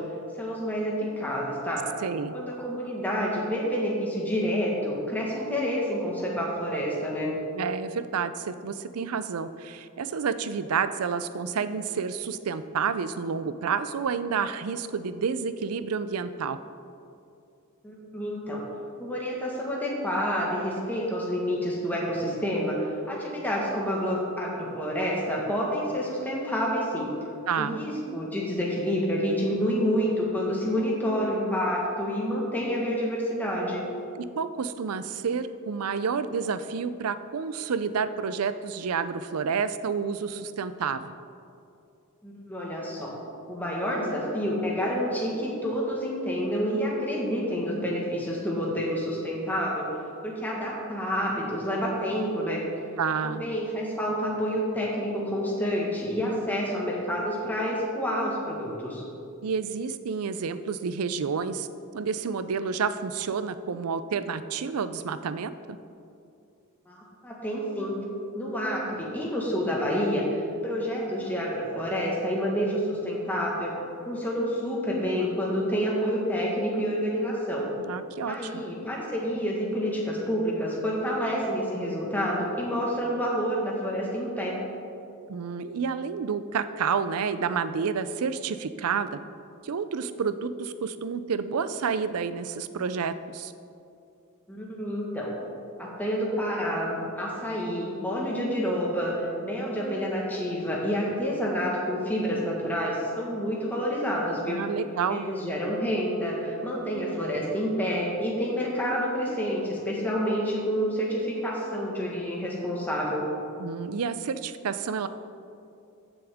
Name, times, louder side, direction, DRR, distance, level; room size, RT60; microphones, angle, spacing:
voice 1, 0.4-1.9 2.3-7.3 17.8-18.6 19.0-27.1 27.6-33.9 42.2-43.1 43.5-49.9 50.2-52.6 53.2-59.0 66.9-67.0 67.2-68.0 68.3-77.7 78.3-84.6 94.5-95.3 95.8-104.6 105.1-113.3, equal, 10° left, -3 dB, 1.5 m, -28 dB
voice 2, 2.0-2.3 7.6-16.6 27.5-27.8 34.2-41.2 53.0-53.4 59.4-61.7 61.9-65.5 77.8-78.6 85.3-89.2 89.6-93.5 104.4-105.2 113.6-115.1, right 6 dB, 85° right, 12 dB, 0.5 m, -29 dB
15.0 x 7.0 x 3.6 m, 2.6 s
head